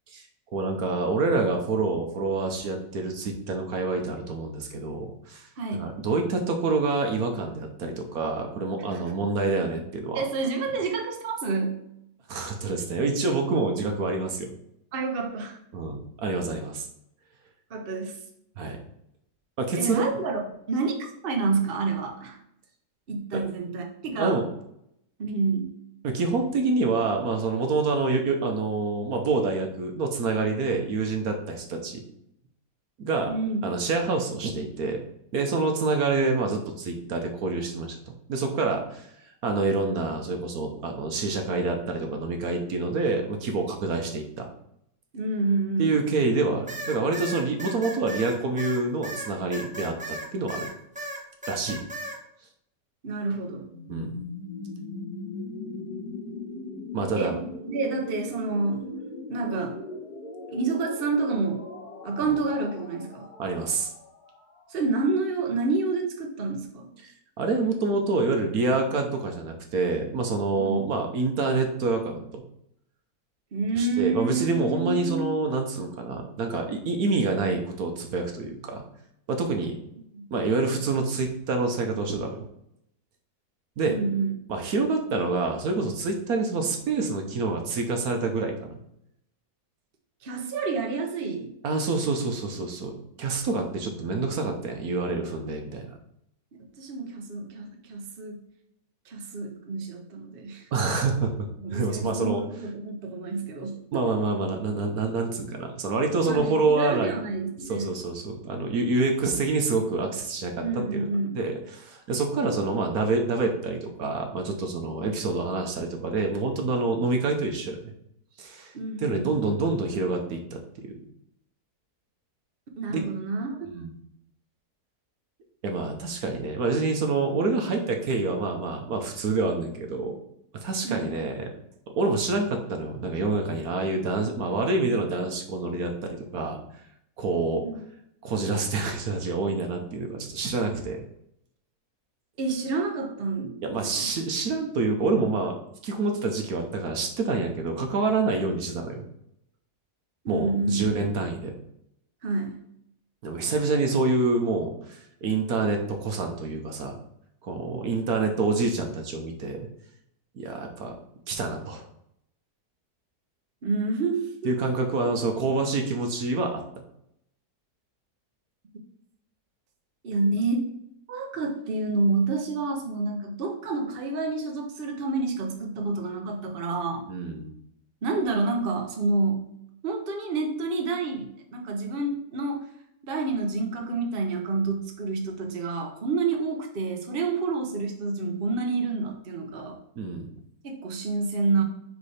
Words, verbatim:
こうなんか、俺らがフォロー、フォロワーし合ってるツイッターの界隈ってあると思うんですけど、なんはい。かどういったところが違和感であったりとか、これもあの問題だよねっていうのえ、は、それ自分で自覚してます？あとですね、一応僕も自覚はありますよ。あ、よかった。ようん、ありますあります。かったです。はい。まあ、え、結論、なんだろう。何界隈なんですかあれは。一体全体。てか、あの、うん。基本的には、まあ、その、もともとあの、よよあの、まあ、某大学のつながりで友人だった人たちが、うん。あの、シェアハウスをしていて、で、そのつながりで、まあ、ずっとツイッターで交流してましたと。で、そこから、あの、いろんな、それこそ、あの、試写会であったりとか飲み会っていうので、規模を拡大していったっうんうんうん。ていう経緯ではある。だから割とその、もともとはリアルコミュのつながりであったっていうのはあるらしい。なるほど。うん。まあ、たえ、だ、で、だって、その、なんか、溝勝さんとかもアカウントがあるわけじゃないですか。あります。それ何の用、何用で作ったんですか？あれもともと、いわゆるリアカとかじゃなくて、まあその、うん。まあインターネットアカウントうとして、まあ別にもうほんまにそーん。の、なんつうのかな、なんかい意味がないことをつぶやくというか、まあ特に、まあいわゆる普通のツイッターの使い方をしてたの。で、うんうん。まあ広がったのが、それこそツイッターにそのスペースの機能が追加されたぐらいかな。キャスよりやりやすい。あ、そうそうそうそうそうそう。キャスとかってちょっとめんどくさかったやん。ユーアールエル 踏んでみたいな。私もキャス、キャ、キャス、キャス主だったので、でも別にそんなまあその、こと思ったことないですけど。まあまあまあまあ、な、な、な、なんつうかな。その割とそまあ、のフォロワーが、気軽ではないですそうそうね。そうそう、あの、ユ ユーエックス 的にすごくアクセスしなかったっうんうんていうのがあっうん。て、で、そこからその、まあ、だべ、だべったりとか、まあちょっとそのエピソードを話したりとかで、もう本当のあの、飲み会と一緒よね。っていうので、どんどんどんどん広がっていったっていう。うん。なるで、ほどな。うん。いやまあ確かにね、まあ別にその、俺が入った経緯はまあまあまあ普通ではあるんだけど、まあ確かにはい。ね、俺も知らなかったのよ。なんか世の中にああいう男子、まあ悪い意味での男子校乗りだったりとか、こう、うん。こじらせてる人たちが多いんだなっていうのがちょっと知らなくて。え、知らなかったんいやまあですか？し知らんというか、俺もまあ引きこもってた時期はあったから知ってたんやけど、関わらないようにしてたのよ。うんうもうじゅうねん単位で。ん。はい。でも久々にそういうもうインターネット子さんというかさ、このインターネットおじいちゃんたちを見て、いや、やっぱ来たなと。っうん。ていう感覚は、その香ばしい気持ちはあった。いや、ネットワークっていうのを私は、そのなんかどっかの界隈に所属するためにしか作ったことがなかったから、うん。なんだろう、なんかその、本当にネットに第、なんか自分の第二の人格みたいにアカウントを作る人たちがこんなに多くて、それをフォローする人たちもこんなにいるんだっていうのがうん。結構新鮮な。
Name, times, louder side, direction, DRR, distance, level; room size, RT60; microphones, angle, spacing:
voice 1, 0.5-10.2 12.3-14.5 15.7-16.9 18.6-18.8 19.6-20.1 23.3-23.4 24.2-24.4 26.0-32.0 33.0-33.3 33.6-35.0 35.3-38.0 38.3-39.1 39.4-44.5 45.8-50.7 51.5-51.8 53.9-54.2 56.9-57.4 63.4-63.9 67.0-67.1 67.4-72.4 73.8-78.8 79.3-79.8 80.3-82.5 83.8-84.0 84.5-88.8 91.6-95.9 100.7-102.4 103.9-107.1 107.6-111.1 111.3-117.9 118.4-118.7 119.0-120.9 122.9-123.0 123.7-123.9 125.6-130.2 130.5-131.5 132.0-136.6 137.2-137.6 138.2-141.0 143.6-145.6 145.8-149.0 150.3-151.5 153.2-157.0 157.4-159.7 160.4-160.9 161.3-161.8 164.4-166.6 177.1-177.5 190.0-190.3, right 3 dB, 70° right, 3 dB, 1.3 m, -27 dB
voice 2, 5.6-5.9 8.9-9.0 10.1-11.8 14.9-15.6 17.7-18.2 19.7-22.4 23.1-24.4 25.2-25.7 33.3-33.6 45.1-46.0 53.0-53.6 57.2-57.4 57.7-59.0 59.3-59.8 60.5-61.6 62.0-63.3 64.7-66.9 70.6-70.9 73.5-75.3 80.1-80.3 83.9-84.3 90.2-91.5 96.8-98.4 99.1-100.7 101.6-103.8 106.2-107.9 110.6-111.4 118.7-119.4 122.8-123.5 130.8-131.1 137.6-137.8 142.4-144.1 150.2-151.1 152.2-152.6 163.6-164.6 170.0-170.6 171.1-177.1 178.0-179.5 179.8-182.6 183.0-189.8 190.6-191.6, right 3 dB, 40° right, 2 dB, 1.0 m, -28 dB
sound 1, 46.7-50.7 51.0-52.2, right 1 dB, 5° right, 0.8 m, -35 dB
sound 2, 53.7-65.4, left 3 dB, 75° left, 1.8 m, -39 dB
5.0 x 4.7 x 4.1 m, 0.76 s
omnidirectional pair, 1.7 m